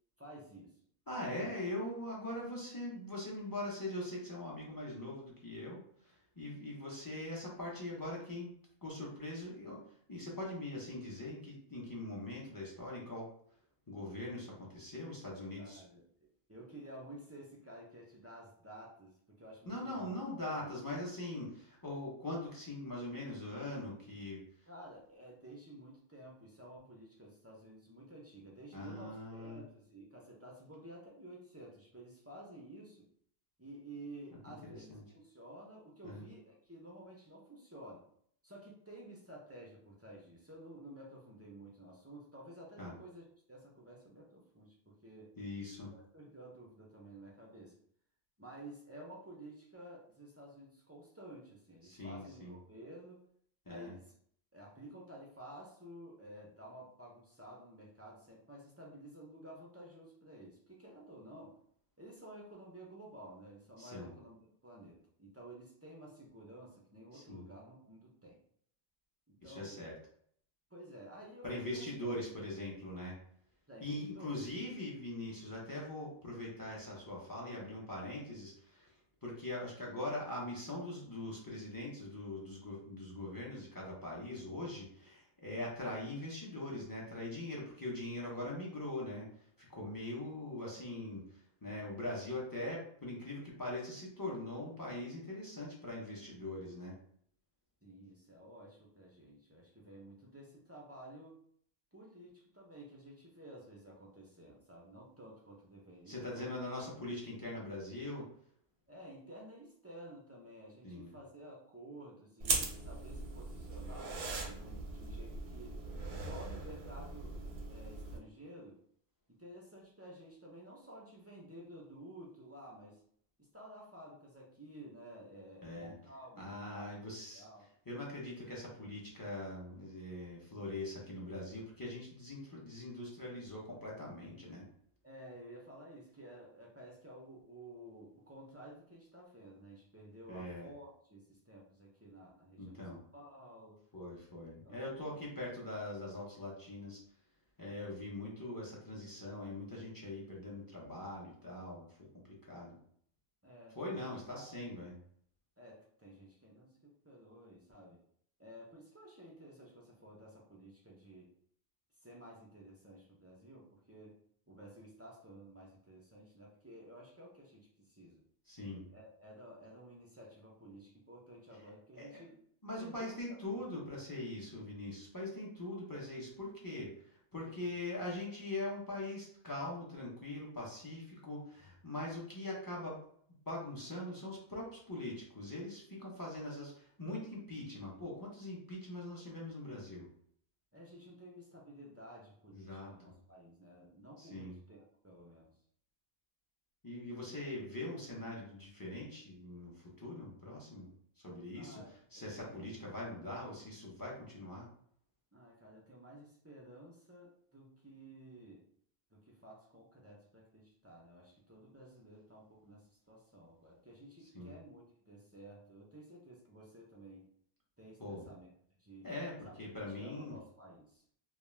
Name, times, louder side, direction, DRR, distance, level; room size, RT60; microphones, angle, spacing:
voice 1, 0.2-0.8 1.4-1.5 15.6-20.1 20.6-20.7 24.7-33.1 33.6-38.0 38.4-45.3 45.9-47.8 48.4-53.2 53.7-54.1 54.5-61.6 62.0-68.4 69.3-69.8 70.7-72.3 73.7-74.4 97.8-101.4 101.9-106.5 108.9-115.8 116.2-117.4 117.7-118.8 119.3-123.0 123.4-127.0 127.3-127.7 135.0-143.8 144.6-145.2 153.4-154.6 155.6-158.0 158.4-161.3 162.0-164.2 164.5-168.2 168.9-172.3 172.7-173.1 173.5-173.9 177.4-177.7 190.7-195.5 201.5-202.8 205.3-208.7 209.1-217.3 217.8-218.5 218.8-219.1 219.4-221.0, right 1 dB, 25° right, -3 dB, 0.3 m, -53 dB
voice 2, 1.1-8.5 8.8-9.8 10.1-13.3 13.9-15.8 19.7-24.4 28.7-29.6 34.5-35.0 36.0-36.3 42.8-42.9 45.4-45.9 51.8-52.5 53.7-53.9 63.8-64.1 67.1-67.4 69.4-69.9 71.4-73.2 73.8-78.9 79.2-97.0 106.1-108.3 110.8-111.1 125.6-125.9 126.4-127.4 127.9-134.7 140.3-140.7 142.6-143.0 143.9-147.0 147.6-151.9 152.5-152.8 153.7-154.9 168.5-168.8 172.0-172.2 172.6-183.0 183.5-190.1 192.5-192.9 194.2-194.5 196.8-200.9 201.2-201.8 202.1-204.7 214.3-214.5 218.0-218.3 219.0-220.3, left 1 dB, 25° left, -5 dB, 0.6 m, -42 dB
sound 1, 112.4-118.2, right 3 dB, 85° right, 0.8 m, -40 dB
2.3 x 2.2 x 3.1 m, 0.62 s
omnidirectional pair, 1.0 m